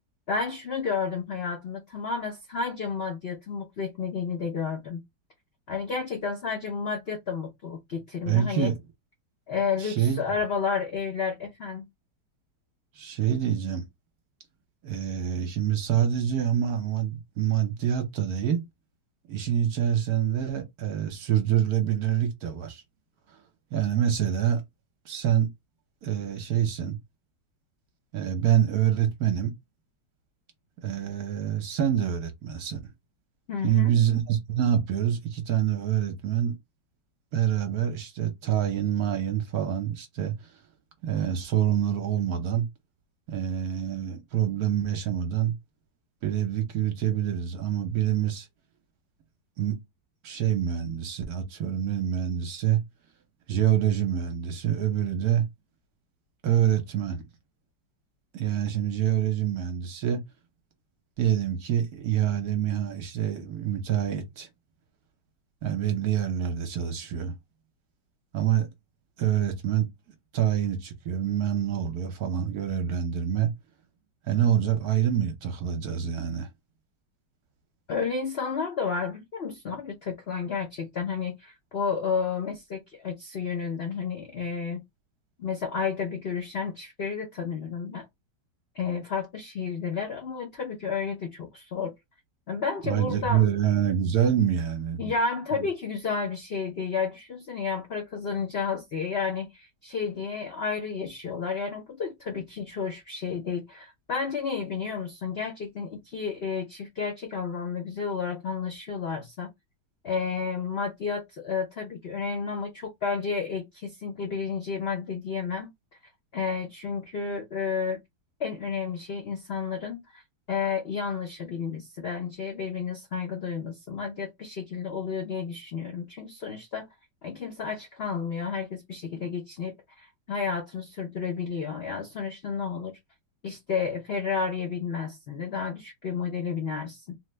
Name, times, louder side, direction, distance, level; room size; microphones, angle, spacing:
voice 1, 0.3-5.0 5.7-8.7 9.5-11.9 33.5-33.9 77.9-84.8 85.4-88.1 88.7-91.9 92.5-93.4 95.0-109.5 110.0-115.7 116.3-118.0 118.4-120.2 120.5-126.9 127.2-132.9 133.4-137.1, left 5 dB, 80° left, 0.5 m, -31 dB
voice 2, 8.3-8.8 9.8-10.2 13.0-13.8 14.8-18.7 19.3-22.8 23.7-24.6 25.1-25.5 26.0-27.0 28.1-29.5 30.8-32.8 33.6-36.6 37.3-40.3 41.0-42.7 43.3-45.5 46.2-48.5 49.6-49.8 50.2-52.8 53.5-55.4 56.4-57.2 58.3-60.2 61.2-64.5 65.6-67.3 68.3-68.7 69.2-69.9 70.3-73.5 74.3-76.5 92.8-95.1 95.6-95.7, right 10 dB, 65° right, 1.1 m, -26 dB
3.0 x 2.1 x 3.2 m
omnidirectional pair, 1.9 m